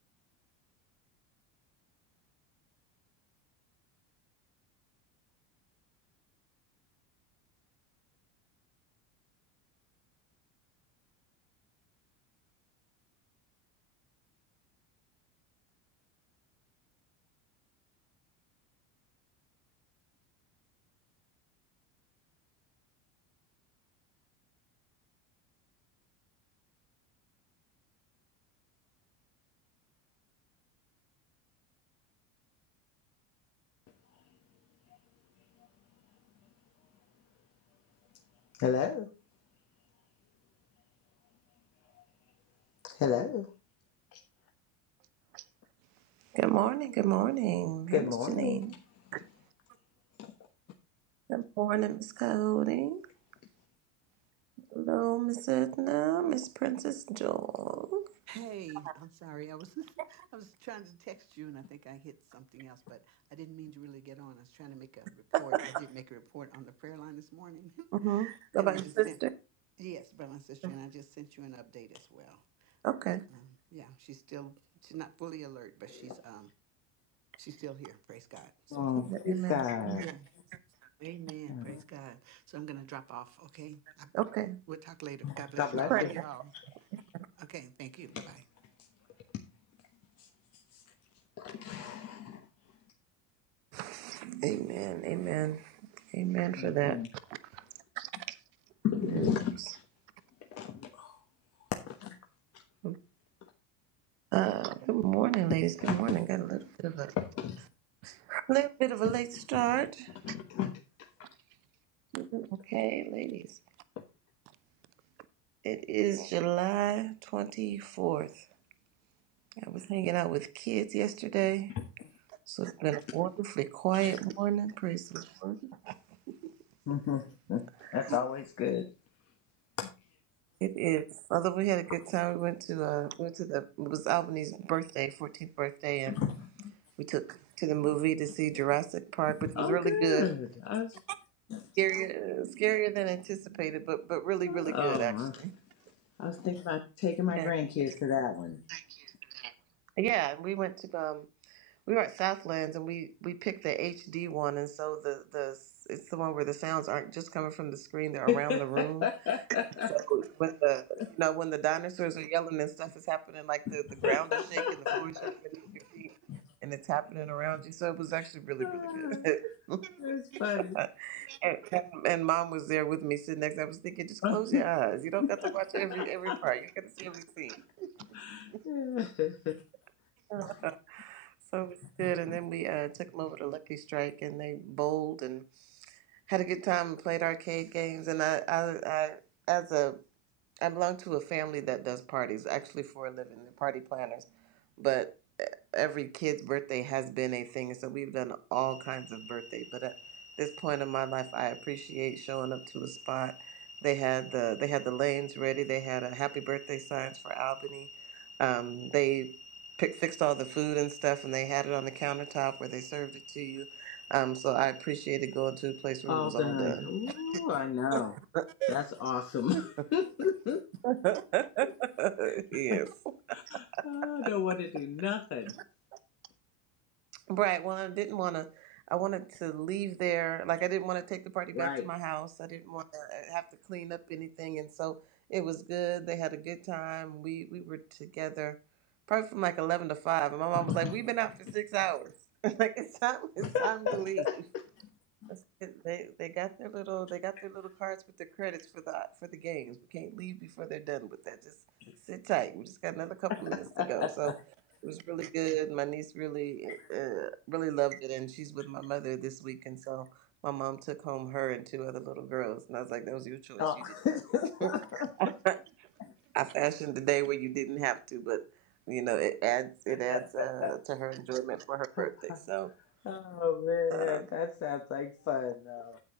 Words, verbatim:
Hello? Hello? Good morning, good morning, Good Miss morning. Janine. Good morning, Miss Cody. Hello, Miss Edna, Miss Princess Jewel. Hey, I'm sorry. I was I was trying to text you, and I think I hit something else, but I didn't mean to really get on. I was trying to make a report. I did make a report on the prayer line this morning, Mm-hmm. What and I about your just sent sister? yes, by my sister, and I just sent you an update as well. Okay. But um, yeah, she's still she's not fully alert, but she's um she's still here. Praise God. So Oh, praise Amen. God. amen, amen. Mm. Praise God. So I'm gonna drop off. Okay, I, Okay. we'll talk later. God bless God you all. bless Love you you. all. Okay, thank you. Bye bye. Amen. Amen. Amen for that. Uh, good morning, ladies. Good morning. Got a little bit of a little bit of a late start. Okay, ladies. It is July twenty-fourth. I was hanging out with kids yesterday, so it's been a wonderfully quiet morning. Praise the Lord. Mm-hmm. That's always good. It is. Although we had a good time, we went to uh went to the it was Albany's birthday, fourteenth birthday, and we took to the movie to see Jurassic Park, which was Oh, really good. good. I was, Scarier, scarier than anticipated, but but really really good oh, actually. I was thinking about taking my Yeah, grandkids to that one. yeah. We went to um we were at Southlands and we we picked the H D one, and so the the it's the one where the sounds aren't just coming from the screen; they're around the room. So when the you know when the dinosaurs are yelling and stuff is happening, like the the ground is shaking, the floor is shaking beneath your feet, and it's happening around you. So it was actually really really good. It's funny. and, and, and mom was there with me sitting next. I was thinking, just close your eyes. You don't got to watch every every part. You got to see every scene. So it was good. And then we uh, took them over to Lucky Strike, and they bowled and had a good time and played arcade games. And I, I, I as a I belong to a family that does parties, actually for a living. They're party planners. But every kid's birthday has been a thing. So we've done all kinds of birthday. But at this point in my life, I appreciate showing up to a spot. They had the they had the lanes ready. They had a happy birthday signs for Albany. Um, they pick, fixed all the food and stuff, and they had it on the countertop where they served it to you. Um, so I appreciated going to a place where it All was all done. done. Ooh, I know. That's awesome. Yes. I don't want to do nothing. Right. Well, I didn't want to. I wanted to leave there. Like I didn't want to take the party back to Right. my house. I didn't want to have to clean up anything, and so it was good. They had a good time. We we were together probably from like eleven to five, and my mom was like, "We've been out for six hours. Like it's time. It's time to leave." That's it. They they got their little they got their little cards with the credits for the for the games. We can't leave before they're done with that. Just sit tight. We just got another couple minutes to go. So it was really good. My niece really uh, really loved it, and she's with my mother this week, and so my mom took home her and two other little girls, and I was like, "That was your choice. You Oh. didn't." I fashioned the day where you didn't have to, but you know it adds it adds uh, to her enjoyment for her birthday. So Oh uh, man, that sounds like fun though.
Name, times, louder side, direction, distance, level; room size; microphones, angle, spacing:
voice 1, 38.5-39.1 41.9-42.0 42.8-43.5 44.1-44.2 47.9-48.6 50.2-50.3 76.0-76.1 78.7-80.1 81.5-81.8 85.2-86.1 88.1-88.3 89.3-89.4 90.2-90.8 91.4-92.5 96.6-97.1 98.8-99.8 100.5-101.2 101.7-102.2 102.5-102.6 105.8-106.2 107.2-107.6 109.0-109.2 109.5-109.8 110.2-111.1 114.0-114.1 121.8-121.9 123.9-124.2 126.9-128.9 129.8-129.9 136.1-136.7 139.5-141.0 141.5-141.7 144.5-145.4 146.2-148.6 158.3-159.9 160.9-161.1 163.7-163.8 164.0-165.3 165.7-165.8 166.3-166.4 168.2-168.3 168.6-169.3 170.0-170.8 174.2-174.7 175.2-176.4 177.0-177.2 178.1-179.6 180.4-180.7 182.0-182.4 216.0-218.1 218.7-220.6 221.6-221.7 222.2-222.3 222.7-222.8 223.3-225.5 231.5-231.9 240.5-241.0 243.4-244.6 245.2-245.3 251.8-251.9 253.3-253.4 253.8-254.4 256.7-256.9 263.6-265.1 266.0-266.1 269.9-270.7 271.9-272.4 273.0-276.0, left 8 dB, 40° left, 1.2 m, -33 dB
voice 2, 46.3-48.7 49.1-49.2 51.3-53.1 54.7-58.1 65.3-65.7 68.0-69.3 70.6-70.7 72.8-73.2 79.1-80.0 84.1-84.6 85.9-86.1 86.9-87.0 93.7-95.8 96.1-97.0 97.5-97.6 98.0-98.4 99.0-99.7 102.8-103.0 104.3-107.1 108.0-110.1 112.1-113.6 115.6-118.5 119.6-121.7 122.5-125.6 125.8-125.9 126.4-126.5 130.6-136.2 137.0-140.3 141.8-145.1 147.4-147.5 148.7-149.5 150.0-155.6 155.9-159.0 159.9-160.9 161.2-164.2 164.5-164.6 165.0-165.1 165.9-166.1 166.6-168.8 169.2-170.0 170.3-170.4 170.7-175.2 175.5-176.7 177.0-177.9 180.3-185.4 185.9-186.0 186.3-189.2 189.5-190.0 190.6-194.2 194.8-195.1 195.4-199.9 200.4-207.9 208.1-209.4 209.8-216.9 217.9-218.0 218.3-218.8 219.5-219.6 220.8-222.9 223.3-223.6 227.3-233.4 233.7-235.0 235.3-238.6 239.1-242.1 242.4-244.2 245.3-248.0 248.4-251.5 252.1-254.3 254.8-260.1 260.4-263.6 264.6-264.7 265.2-265.6 266.3-268.4 268.9-272.7 273.9-274.2, right 16 dB, 75° right, 1.1 m, -33 dB
voice 3, 58.3-69.2 69.8-72.8 73.1-74.5 74.8-76.5 77.4-79.1 80.0-80.3 80.8-84.1 84.7-86.5 87.4-88.4, right 13 dB, 45° right, 0.9 m, -46 dB
sound 1, 198.5-217.5, left 2 dB, 20° left, 1.5 m, -50 dB
9.4 x 8.1 x 3.9 m
supercardioid pair, 110°, 38 cm